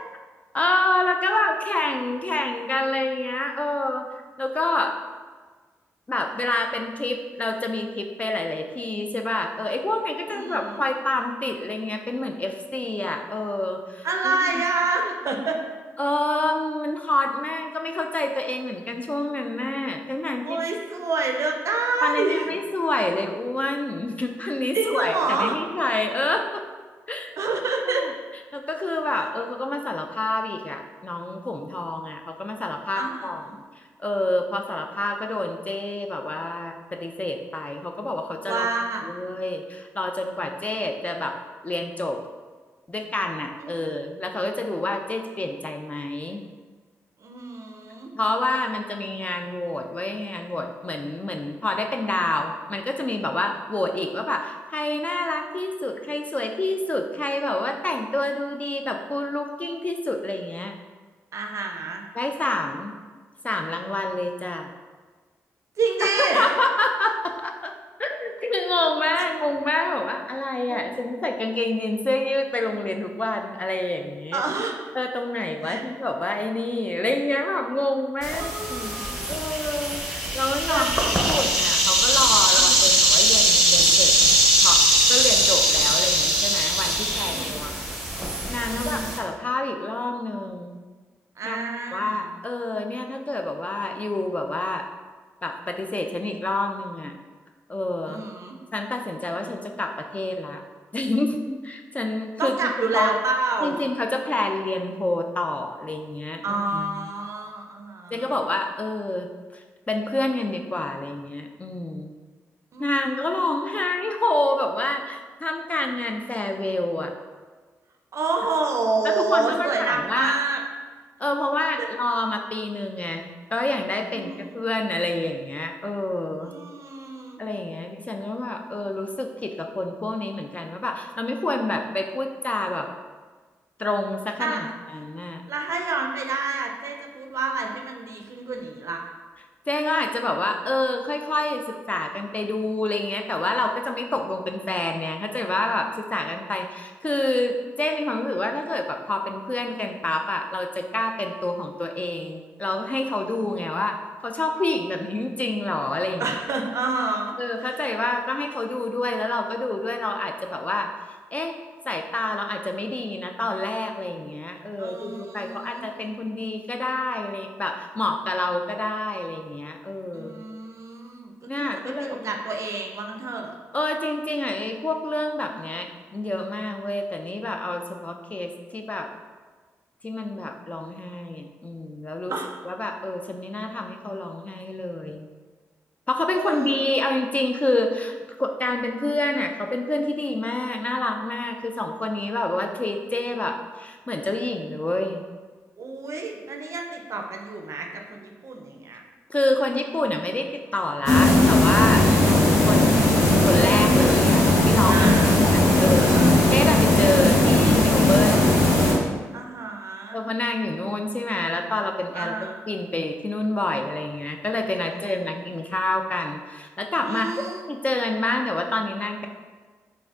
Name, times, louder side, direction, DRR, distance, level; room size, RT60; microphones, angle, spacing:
voice 1, 0.5-4.1 4.4-4.9 6.1-14.6 16.0-20.6 22.0-26.6 27.1-27.3 27.9-28.1 28.5-33.6 34.0-38.7 39.0-41.4 41.6-42.2 42.9-46.4 48.2-60.7 62.1-62.9 63.4-64.7 66.0-67.7 68.0-74.4 74.9-84.1 84.6-84.8 85.1-87.7 88.5-90.8 91.4-91.6 91.9-94.9 95.4-97.1 97.7-98.2 98.7-100.6 100.9-103.2 103.6-107.1 108.1-109.6 109.9-112.1 112.8-117.1 119.0-120.3 121.2-124.3 124.5-126.5 127.4-132.9 133.8-135.4 139.7-154.0 154.2-156.3 157.4-160.9 161.3-161.6 161.9-170.4 171.5-172.3 173.7-179.1 180.0-182.3 182.6-185.3 186.1-195.2 199.3-202.1 202.6-206.1 206.5-208.6 210.1-212.4 212.7-217.3 217.7-219.3, left 2 dB, 25° left, 4 dB, 0.3 m, -27 dB
voice 2, 10.3-10.8 14.0-15.6 20.4-22.5 24.7-25.6 27.4-28.1 32.9-33.3 38.4-39.0 43.6-43.9 47.2-48.1 61.3-62.0 65.8-66.5 69.1-69.3 70.7-70.8 74.3-74.7 75.6-75.8 78.3-79.3 80.7-81.0 82.5-82.9 87.0-87.8 88.7-89.2 91.4-92.3 98.1-98.6 102.4-103.8 106.4-108.3 112.7-113.3 118.1-120.6 121.8-121.9 124.1-124.3 126.5-127.4 134.4-134.7 135.5-139.1 156.2-157.4 164.8-166.1 170.1-171.3 171.6-173.5 182.3-182.5 186.4-186.8 195.8-199.0 204.9-205.3 206.0-206.3 209.3-210.2 212.1-212.6 217.0-217.6, right 3 dB, 60° right, 3 dB, 0.4 m, -28 dB
sound 1, 78.2-89.2, right 1 dB, 5° right, 0.8 m, -20 dB
sound 2, 201.1-208.9, left 1 dB, 75° left, 0.8 m, -17 dB
4.1 x 2.5 x 2.3 m, 1.4 s
cardioid pair, 55°, 6 cm